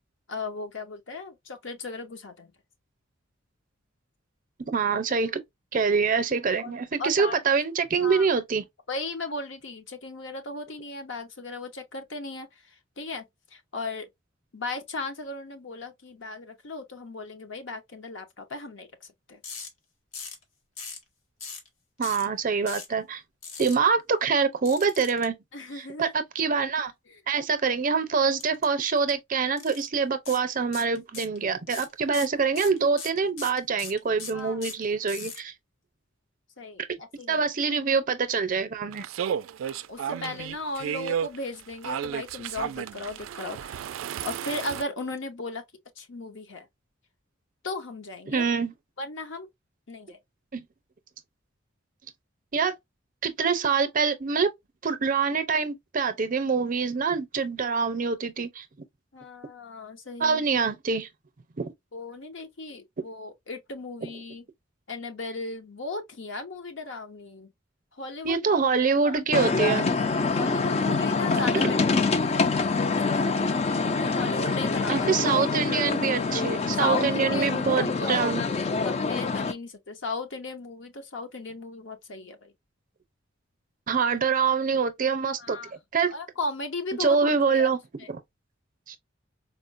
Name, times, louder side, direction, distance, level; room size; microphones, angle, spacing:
voice 1, 0.3-2.5 6.6-7.4 8.0-8.3 8.9-14.1 14.5-19.4 23.8-23.9 25.5-26.1 27.1-27.2 34.3-34.6 36.6-37.5 39.6-43.9 44.2-45.6 46.0-46.7 47.6-48.5 49.0-49.5 49.9-50.2 59.1-60.5 61.9-64.4 64.9-67.5 67.9-68.4 69.0-69.2 70.3-73.3 74.0-75.4 76.7-77.8 78.1-78.3 78.8-82.5 85.4-85.7 86.1-87.7 88.0-88.1, left 3 dB, 65° left, 0.8 m, -36 dB
voice 2, 4.7-5.4 5.7-8.6 22.0-23.2 23.6-25.4 26.0-26.9 27.3-35.5 37.3-39.1 48.3-48.7 50.5-50.7 52.5-52.7 53.2-54.5 54.8-58.7 60.2-61.1 61.6-61.7 68.2-69.9 74.9-78.4 83.9-85.6 85.9-86.1 87.0-87.8 88.1-88.2 88.9-89.0, right 5 dB, 45° right, 0.6 m, -25 dB
sound 1, 19.4-19.7 20.1-20.4 20.8-21.0 21.4-21.7 22.0-22.2 22.7-22.9 23.4-23.7 24.7-25.2 28.4-28.7 29.0-29.1 29.6-29.9 30.3-30.4 30.7-31.4 31.7-35.4, left 5 dB, 85° left, 1.3 m, -39 dB
sound 2, 38.9-44.8, right 8 dB, 90° right, 0.3 m, -33 dB
sound 3, 69.3-79.5, left 4 dB, 35° left, 0.4 m, -25 dB
4.3 x 2.0 x 2.4 m
head